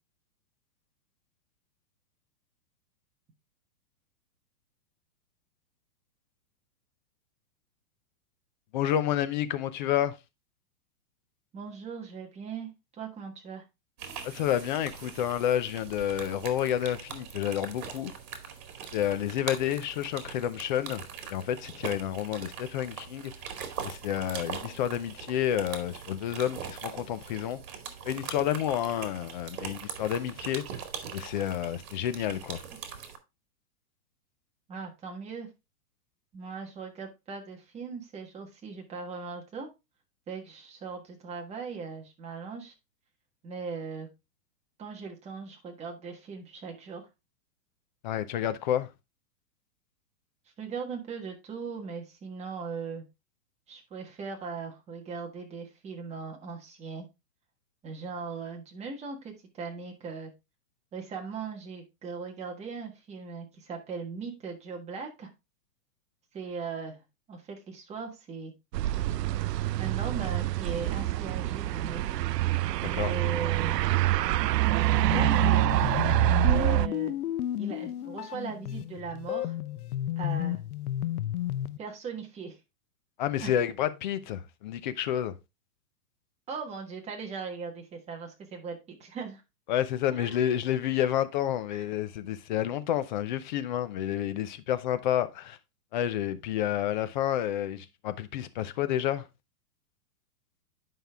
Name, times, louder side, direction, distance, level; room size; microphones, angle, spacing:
voice 1, 8.7-10.2 14.2-18.1 18.9-21.0 21.3-23.3 23.8-27.6 28.0-30.6 31.1-32.6 48.0-48.9 72.9-73.1 83.2-85.3 89.7-95.6 95.9-99.3, left 11 dB, 30° left, 0.6 m, -29 dB
voice 2, 11.5-12.7 13.0-13.6 34.7-35.5 36.3-39.7 40.3-42.7 43.4-44.1 44.8-47.0 50.6-53.0 53.7-57.1 57.8-60.3 60.9-65.3 66.3-68.5 69.8-72.1 72.9-73.8 74.7-75.8 76.3-77.1 77.6-79.6 80.2-80.6 81.8-82.6 83.4-83.5 86.5-89.4 90.2-90.3 91.7-91.8, right 5 dB, 15° right, 1.4 m, -39 dB
sound 1, 14.0-33.2, right 7 dB, 60° right, 2.1 m, -42 dB
sound 2, 68.7-76.9, right 16 dB, 85° right, 0.5 m, -26 dB
sound 3, 74.9-81.8, left 13 dB, 65° left, 0.8 m, -32 dB
9.4 x 5.5 x 3.4 m
hypercardioid pair, 150°, 47 cm